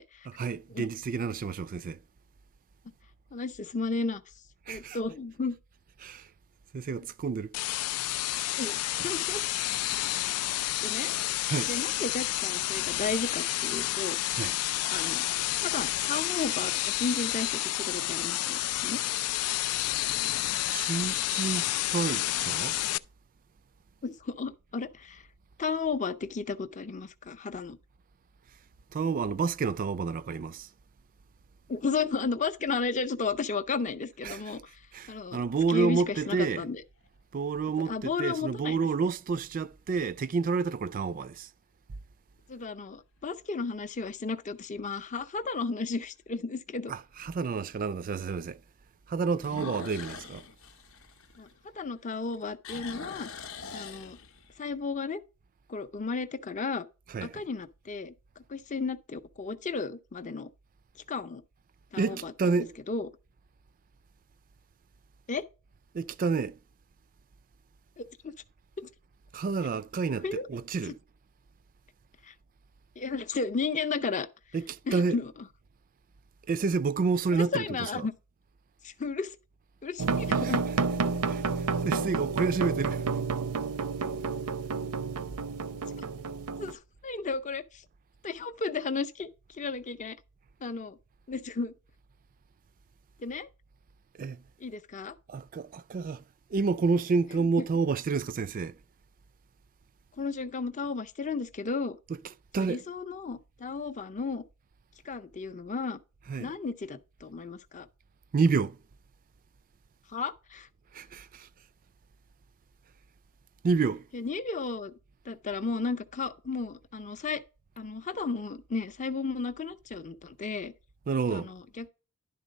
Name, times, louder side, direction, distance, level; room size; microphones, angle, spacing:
voice 1, 0.2-2.0 4.7-5.0 6.0-6.3 6.7-7.5 11.5-11.7 14.3-14.5 20.7-22.8 28.9-30.7 34.2-34.4 34.9-36.6 37.3-41.5 46.9-48.6 49.1-50.4 57.1-57.4 62.0-62.8 65.9-66.6 69.3-71.0 74.5-75.2 76.5-78.0 80.4-80.6 81.3-83.0 94.2-94.4 95.3-96.2 96.5-98.8 102.1-102.2 102.5-102.8 106.3-106.5 108.3-108.8 110.9-111.5 113.6-114.1 121.1-121.5, right 4 dB, 40° right, 0.3 m, -29 dB
voice 2, 3.3-4.2 4.7-5.6 8.6-8.8 9.0-9.4 10.8-11.1 11.7-14.2 14.9-15.2 15.6-19.0 24.0-25.2 25.6-27.8 31.7-34.8 35.1-35.4 35.7-36.8 37.9-38.8 42.5-46.9 51.4-51.5 51.8-53.3 53.7-54.2 54.6-55.2 55.7-56.9 57.2-58.1 58.5-60.5 61.1-61.4 61.9-63.1 65.3-65.4 68.0-68.3 68.8-68.9 70.2-70.5 72.2-72.3 73.0-74.3 74.9-75.3 77.3-78.1 78.8-79.4 79.8-80.6 86.6-87.8 88.2-90.2 90.6-91.0 91.3-91.7 93.2-93.5 94.6-95.2 100.2-102.0 102.6-104.4 105.0-106.0 106.4-107.9 110.1-110.7 114.1-114.9 115.3-117.4 117.8-120.7 121.3-121.9, left 4 dB, 35° left, 0.5 m, -34 dB
sound 1, 7.5-23.0, left 15 dB, 85° left, 0.3 m, -30 dB
sound 2, 36.1-36.4 37.1-37.2 42.4-42.9 43.3-43.4 44.0-44.1 44.3-44.4 45.9-46.0 49.4-51.9 52.2-54.6, left 5 dB, 65° left, 0.7 m, -43 dB
sound 3, 80.0-86.7, right 4 dB, 85° right, 0.6 m, -30 dB
11.0 x 3.8 x 5.2 m
head